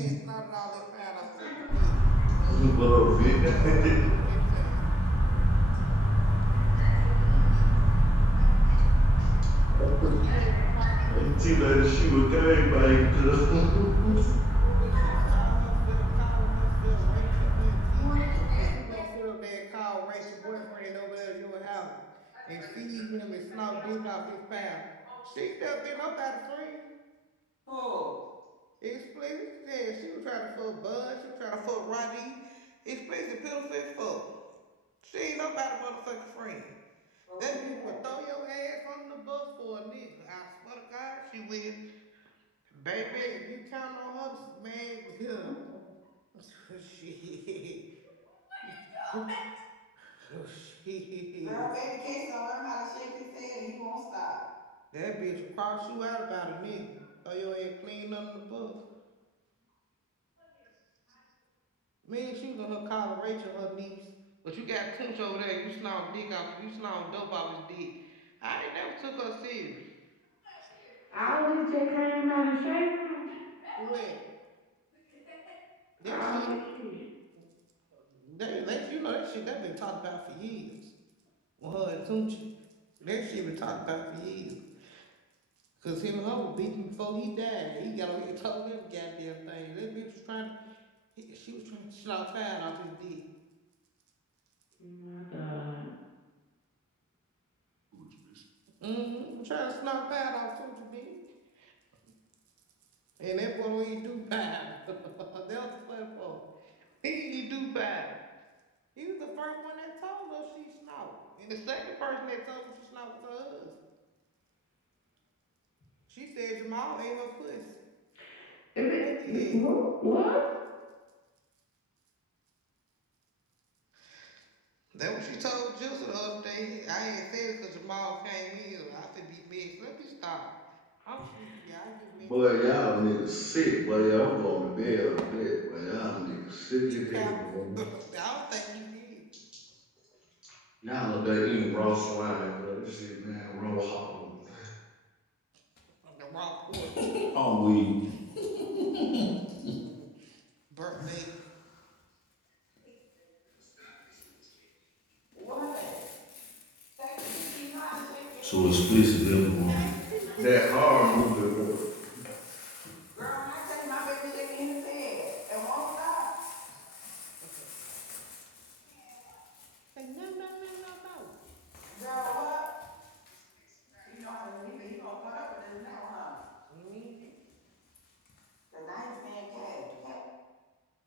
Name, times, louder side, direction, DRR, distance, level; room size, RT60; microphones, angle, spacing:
voice 1, 0.0-1.9 3.3-4.9 10.0-11.6 13.9-14.2 14.8-18.1 18.6-22.0 22.5-24.8 25.3-26.8 28.8-34.3 35.0-36.7 37.4-41.8 42.7-45.5 46.3-47.8 48.6-48.7 50.0-51.6 54.9-58.7 62.1-64.1 64.4-69.8 73.8-74.2 76.0-76.5 77.4-77.5 77.9-80.9 81.6-82.5 83.0-85.1 85.8-90.5 91.3-93.2 97.9-98.4 98.8-101.2 101.6-101.7 103.2-106.4 107.0-108.2 109.0-113.7 116.1-117.6 118.9-119.7 124.0-124.4 124.9-130.5 131.1-132.6 136.9-137.4 137.8-139.2 146.0-146.9 150.2-150.4 150.7-151.5 159.7-161.2 167.4-167.7 170.0-171.3 176.7-177.4, right 4 dB, 65° right, 4 dB, 0.3 m, -37 dB
voice 2, 0.7-1.7 2.2-4.5 6.7-7.7 8.3-8.8 9.1-9.7 10.2-11.1 12.8-12.9 14.2-15.3 15.7-15.8 17.1-17.4 17.9-19.2 20.4-20.9 22.3-23.0 23.5-24.1 24.5-24.8 25.0-25.2 25.6-26.0 27.7-28.1 37.3-38.0 43.0-43.1 44.3-44.4 44.8-44.9 45.4-45.8 48.3-49.4 51.4-54.4 60.4-60.5 61.1-61.2 70.4-70.9 71.7-71.8 72.6-72.9 73.2-74.2 75.1-75.6 152.8-152.9 153.2-153.3 153.8-154.2 155.3-156.0 157.0-158.8 159.7-160.6 163.1-166.3 166.8-167.0 168.8-169.4 171.9-172.6 173.9-176.3 178.7-180.1, equal, 60° left, -9 dB, 1.0 m, -39 dB
sound 1, 1.7-18.7, equal, 40° right, 0.7 m, -23 dB
voice 3, 2.5-3.9 9.8-10.1 11.1-14.1 132.3-137.7 140.8-144.7 160.4-161.8 162.1-162.2, equal, 5° right, -10 dB, 0.7 m, -27 dB
voice 4, 71.1-73.3 76.0-77.0 94.8-95.9 118.2-118.5 118.8-119.0 119.3-120.4, left 1 dB, 85° left, -7 dB, 0.7 m, -30 dB
voice 5, 146.7-149.3 149.6-149.8 151.0-151.2 156.4-156.5 157.2-157.7 158.4-159.9 161.9-163.0 166.9-168.4 171.7-172.0, left 1 dB, 40° left, -2 dB, 0.4 m, -29 dB
2.3 x 2.3 x 2.4 m, 1.3 s
head